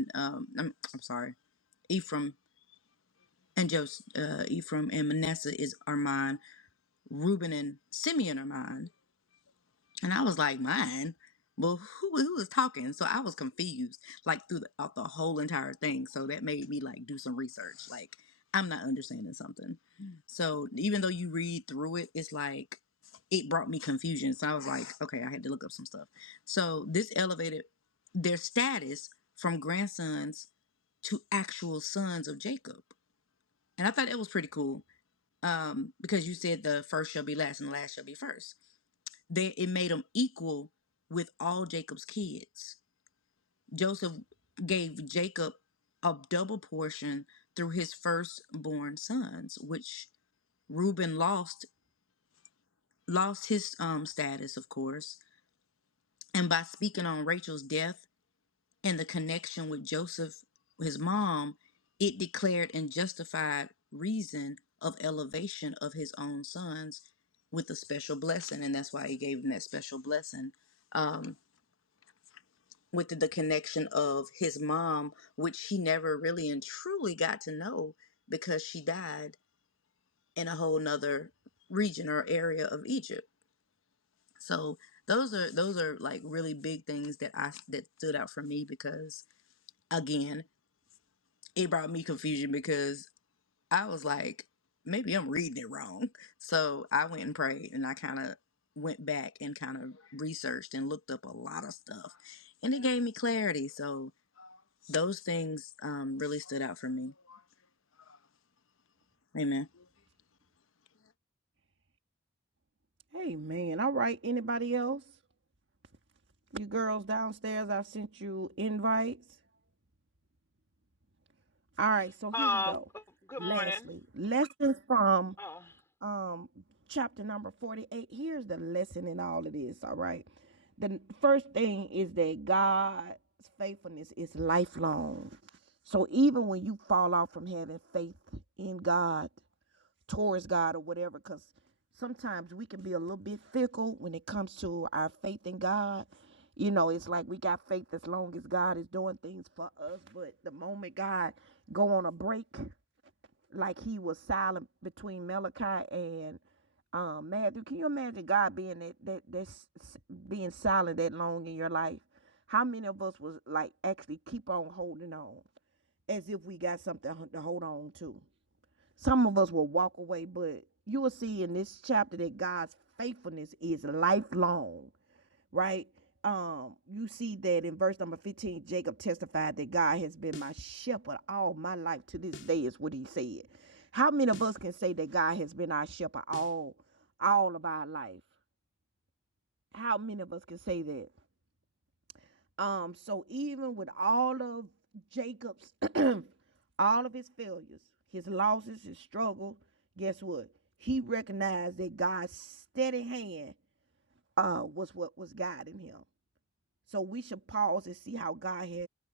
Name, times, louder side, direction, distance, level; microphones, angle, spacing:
voice 1, 0.0-1.3 1.9-2.3 3.6-6.6 7.1-8.9 10.0-11.1 11.6-18.1 18.5-22.7 23.3-27.6 28.1-29.1 29.4-30.4 31.0-32.8 33.8-34.8 35.4-38.5 39.3-40.7 41.1-42.7 43.7-44.2 44.6-45.5 46.0-47.2 47.6-50.0 50.7-51.6 53.1-55.2 56.3-58.0 58.8-60.3 60.8-61.6 62.0-67.0 67.5-70.5 70.9-71.3 72.9-77.9 78.3-79.3 80.4-81.3 81.7-83.2 84.4-84.8 85.1-89.2 89.9-90.4 91.6-93.0 93.7-94.4 94.8-98.4 98.8-104.1 104.4-104.6 104.9-107.4 109.3-109.8, left 4 dB, 85° left, 1.0 m, -33 dB
voice 2, 113.1-115.0 116.5-119.2 121.8-122.8 123.4-125.4 126.0-126.6 126.9-130.2 130.8-133.2 133.6-135.4 135.8-139.3 140.1-141.4 141.9-152.7 153.5-156.4 156.9-162.0 162.5-165.4 166.1-168.2 169.0-172.7 173.0-174.9 175.5-175.8 176.2-186.7 187.2-188.2 189.7-191.1 192.6-194.7 194.9-196.3 196.8-197.8 198.1-199.6 200.0-200.5 200.8-203.5 204.4-206.0 206.9-208.9, right 3 dB, 60° right, 1.5 m, -32 dB
voice 3, 122.3-123.9 125.4-125.8, left 2 dB, 15° left, 4.2 m, -34 dB
sound 1, 180.3-180.6 182.3-182.6 184.3-184.6 186.3-186.6, left 2 dB, 60° left, 3.0 m, -46 dB
head